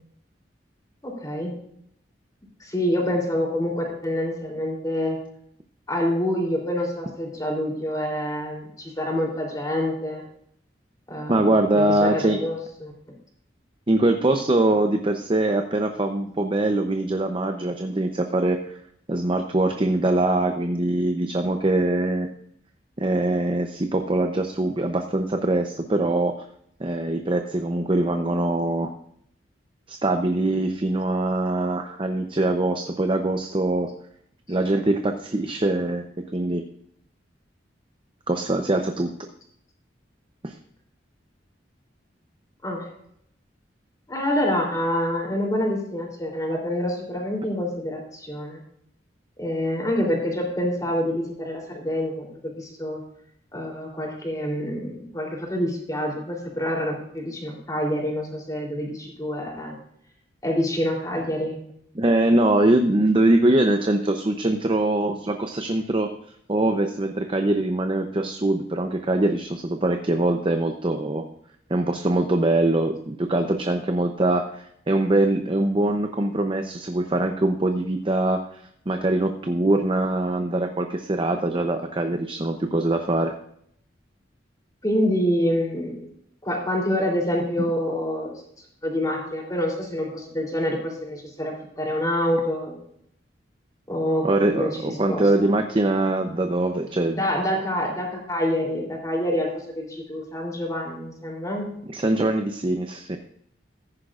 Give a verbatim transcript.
Okay. Sì, io pensavo comunque tendenzialmente a luglio, poi non so se già a luglio è- ci sarà molta gente, Ma ehm, perché so guarda, che ad cioè, agosto. in quel posto di per sé, appena fa un po' bello, quindi già da maggio, la gente inizia a fare smart working da là, quindi diciamo che eh, si popola già subito, abbastanza presto, però eh, i prezzi comunque rimangono stabili fino a- all'inizio di agosto, poi da agosto la gente impazzisce e quindi costa- si alza tutto. Ah, eh, allora è una buona destinazione, la prenderò sicuramente in considerazione. Eh, anche perché già pensavo di visitare la Sardegna, perché ho visto eh, qualche, mh, qualche foto di spiaggia, forse però erano più vicino a Cagliari, non so se dove dici tu è, è vicino a Cagliari. Eh, no, io dove dico io è nel centro, sul centro, sulla costa centro-ovest, mentre Cagliari rimane più a sud, però anche Cagliari ci sono stato parecchie volte, è molto, è un posto molto bello, più che altro c'è anche molta, è un bel, è un buon compromesso se vuoi fare anche un po' di vita magari notturna, andare a qualche serata, già da, a Cagliari ci sono più cose da fare. Quindi mh, qua- quante ore ad esempio sono di macchina? Poi non so se in un posto del genere forse è necessario affittare un'auto o Ore- come ci o si quante ore di sposta. macchina da dove? Cioè, Da, da Ca- da Cagliari, da Cagliari al posto che dici tu, San Giovanni, mi sembra. San Giovanni di Sinis, sì.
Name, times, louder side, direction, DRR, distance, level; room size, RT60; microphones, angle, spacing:
voice 1, 1.0-1.5 2.6-5.2 5.9-10.2 11.1-12.9 42.6-42.9 44.1-48.6 49.4-53.0 53.5-59.7 60.4-61.6 84.8-86.0 86.4-88.3 88.8-92.8 93.9-94.3 94.5-95.5 97.1-101.6, equal, 20° left, 0 dB, 3.2 m, -27 dB
voice 2, 11.3-12.5 13.9-18.8 19.1-22.3 23.0-26.3 26.8-28.9 29.9-33.9 34.5-36.0 36.3-36.6 38.3-39.1 40.4-40.5 61.9-66.1 66.5-71.2 71.7-83.3 94.2-97.2 101.9-103.2, right 2 dB, 30° right, 6 dB, 0.6 m, -23 dB
14.5 x 10.0 x 2.5 m, 0.70 s
head